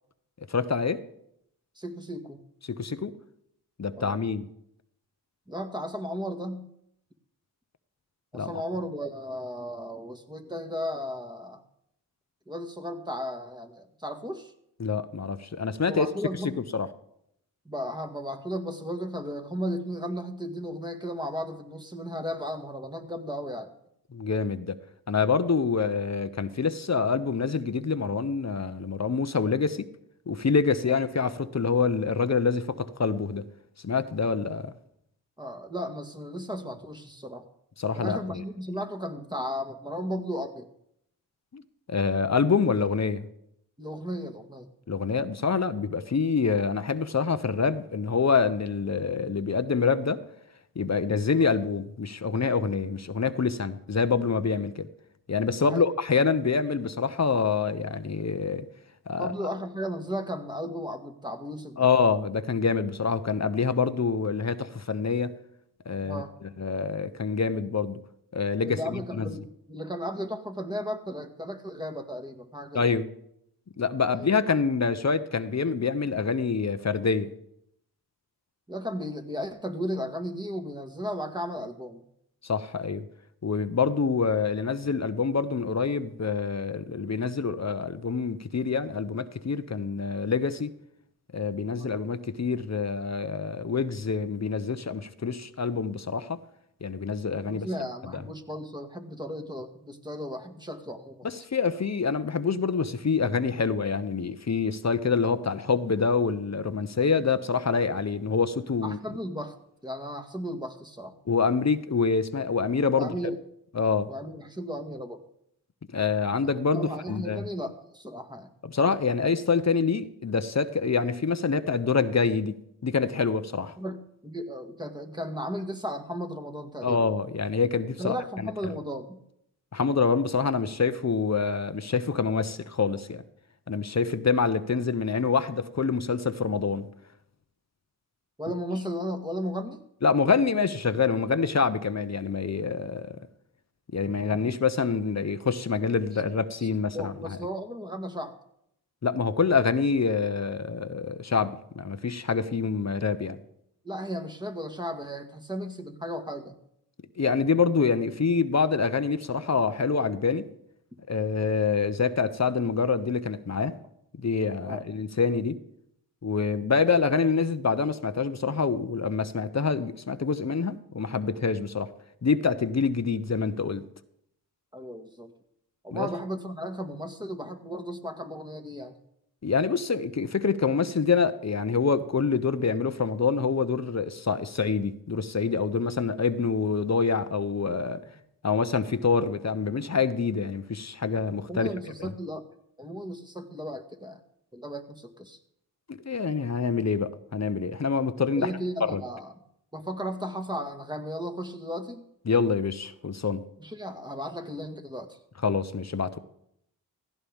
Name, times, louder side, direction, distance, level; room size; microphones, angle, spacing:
voice 1, 0.5-1.0 2.7-3.1 3.8-4.4 8.3-8.5 14.8-16.1 16.6-16.9 24.1-24.8 25.1-29.9 30.3-33.4 33.8-34.7 37.8-38.4 41.5-41.6 41.9-43.3 44.9-50.2 50.8-54.9 55.3-58.7 59.1-59.3 61.8-65.3 65.9-66.2 66.6-68.0 68.3-69.3 72.7-73.1 73.8-77.3 82.4-83.0 83.4-90.7 91.3-96.4 96.8-97.7 98.1-98.2 101.2-109.0 111.3-113.1 113.8-114.1 115.9-117.4 118.6-122.5 122.8-123.8 126.8-128.1 129.7-133.2 133.7-136.9 140.0-143.2 143.9-147.1 149.0-153.4 157.2-160.5 161.1-163.8 164.2-165.6 166.2-171.9 172.2-173.8 175.9-176.1 179.4-188.0 188.4-191.7 192.0-192.1 195.9-198.5 198.8-199.0 202.3-203.4 205.4-206.2, left 5 dB, 45° left, 0.9 m, -26 dB
voice 2, 1.8-2.4 4.0-4.2 5.5-6.7 8.3-11.6 12.5-14.5 15.8-16.6 17.7-23.7 30.9-31.0 35.4-37.5 37.9-40.7 43.8-44.7 55.6-55.8 59.2-61.9 66.0-66.3 68.6-72.8 74.1-74.4 78.7-82.0 91.8-91.9 97.5-101.5 108.8-109.5 109.8-111.1 113.0-113.4 114.1-115.2 116.7-118.5 123.8-127.0 128.0-129.2 138.4-139.8 146.6-146.7 146.9-148.4 153.8-156.6 164.7-164.8 174.7-175.3 175.8-178.9 191.5-192.4 192.8-194.2 194.5-195.4 198.4-199.3 199.7-202.0 203.6-205.2, equal, 10° right, 2.0 m, -35 dB
16.0 x 16.0 x 3.6 m
cardioid pair, 50°, 38 cm